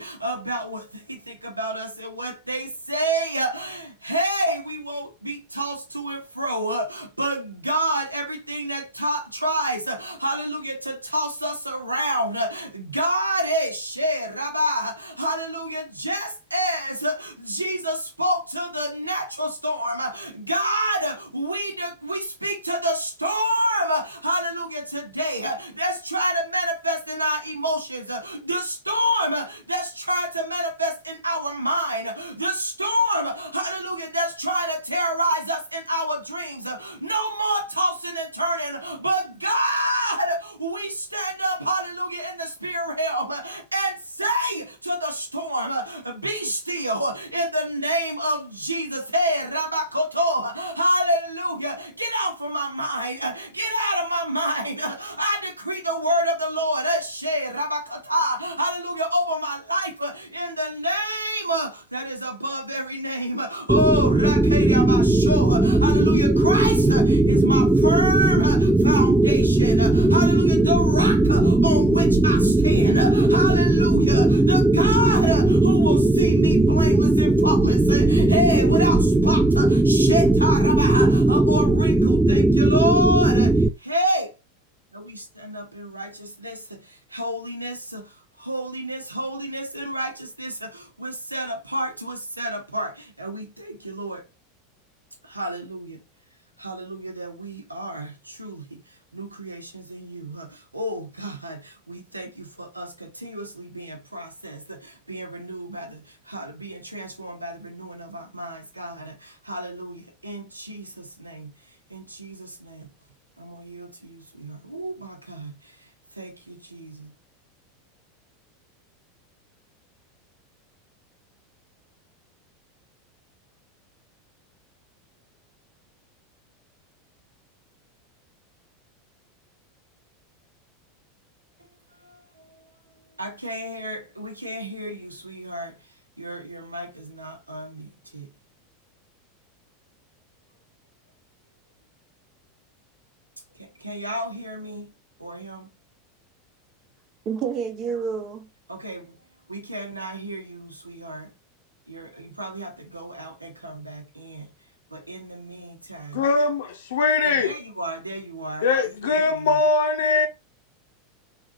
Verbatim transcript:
about what they think about us and what they say. Hey, we won't be tossed to and fro, but God, everything that ta- tries, hallelujah, to toss us around, God is shed, Rabbi, hallelujah, just as Jesus spoke to the natural storm, God, we, we speak to the storm, hallelujah, today, that's trying to manifest in our emotions, the storm that's trying to manifest in our mind, the storm, hallelujah, that's trying to terrorize us in our dreams. No more tossing and turning, but God, we stand up, hallelujah, in the spirit realm and say to the storm, be still in the name of Jesus. Hey, Rabakoto, hallelujah. Get out from my mind. Get out of my mind. I decree the word of the Lord, hallelujah, over my life in the name that is above every name. Oh, hallelujah. Christ is my firm foundation. Hallelujah. The rock on which I stand. Hallelujah. The God who will see me blameless and faultless. Hey, without spot, or wrinkle. Thank you, Lord. Hey, and we stand up in righteousness, holiness, holiness, holiness, and righteousness. We're set apart, we're set apart. And we thank you, Lord. Hallelujah. Hallelujah, that we are truly new creations in you. Oh, God, we thank you for us continuously being processed, being renewed by the, how to being transformed by the renewing of our minds, God. Hallelujah. In Jesus' name. In Jesus' name. I'm going to yield to you, sweetheart. Oh, my God. Thank you, Jesus. I can't hear, we can't hear you, sweetheart. Your your mic is not unmuted. Can, can y'all hear me or him? We can hear you. Okay, we cannot hear you, sweetheart. You're, you probably have to go out and come back in. But in the meantime... Good, sweetie! There you are, there you are. Yeah, good morning!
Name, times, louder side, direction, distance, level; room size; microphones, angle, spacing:
voice 1, 0.0-84.3 84.9-94.2 95.2-96.0 96.6-98.8 99.1-111.5 111.9-112.9 113.4-115.7 116.2-117.1 132.0-132.6 133.2-135.8 136.2-138.3 143.6-144.9 145.2-145.7 148.7-149.2 149.5-151.3 151.9-154.5 154.9-156.2 157.2-158.7 159.0-159.5, equal, 85° right, 0.8 m, -28 dB
sound 1, 63.7-83.7, right 2 dB, 5° right, 0.3 m, -18 dB
voice 2, 147.3-148.5, right 6 dB, 40° right, 0.9 m, -28 dB
voice 3, 156.1-157.5 158.6-160.3, left 4 dB, 65° left, 0.7 m, -21 dB
4.0 x 3.4 x 2.6 m
figure-of-eight pair, 85°, 0 cm